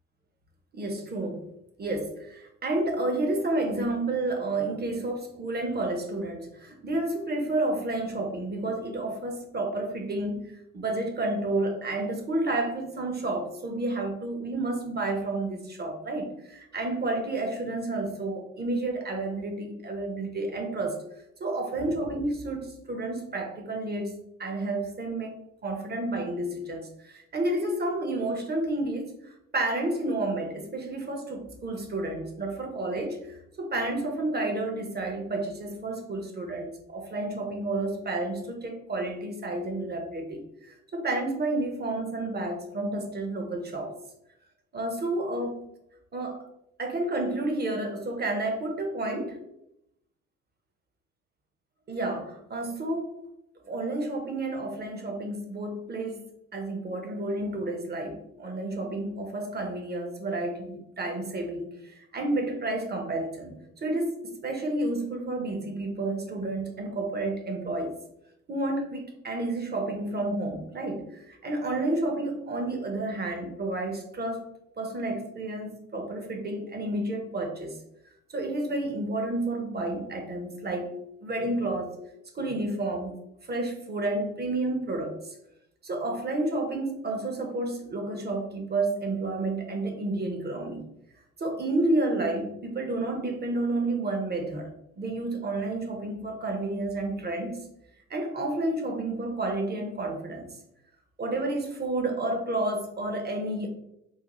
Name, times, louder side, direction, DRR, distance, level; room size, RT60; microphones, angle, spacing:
voice 1, 0.7-1.5 1.8-21.0 21.4-24.1 24.4-25.3 25.6-43.9 44.7-45.6 46.1-46.5 46.8-49.4 51.9-53.1 53.6-56.2 56.5-67.9 68.5-74.4 74.8-77.8 78.3-80.9 81.2-81.9 82.3-83.1 83.4-85.4 85.8-90.8 91.4-94.7 95.0-97.6 98.1-100.5 101.2-103.7, right 2 dB, 25° right, 4 dB, 0.8 m, -30 dB
3.9 x 2.3 x 3.0 m, 0.81 s
hypercardioid pair, 60°, 36 cm